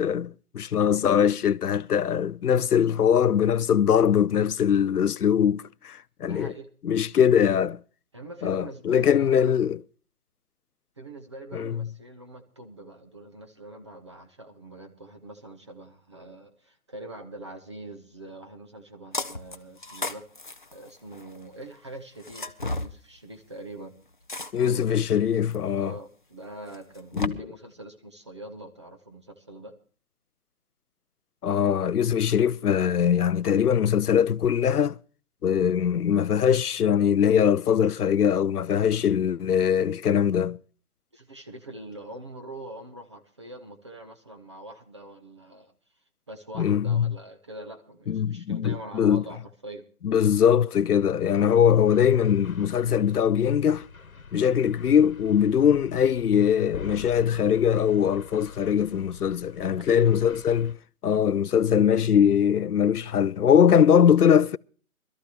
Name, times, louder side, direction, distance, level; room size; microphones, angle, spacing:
voice 1, 0.0-6.5 6.8-7.8 8.4-9.8 11.5-11.8 24.5-25.9 27.2-27.4 31.4-35.0 35.4-40.6 46.6-47.1 48.1-49.2 50.0-53.8 54.3-60.8 61.0-64.6, left 8 dB, 85° left, 0.6 m, -22 dB
voice 2, 6.3-6.7 8.1-9.6 11.0-20.3 20.7-24.0 24.6-25.0 25.7-29.8 41.1-45.7 46.3-49.8 59.6-60.4, right 2 dB, 20° right, 0.8 m, -43 dB
sound 1, 19.1-19.6 19.8-21.4 22.2-22.9 24.3-24.8 25.5-25.6 26.7-27.3, left 2 dB, 35° left, 0.5 m, -32 dB
sound 2, 51.2-60.7, left 4 dB, 65° left, 1.3 m, -45 dB
21.5 x 13.5 x 3.0 m
figure-of-eight pair, 155°, 44 cm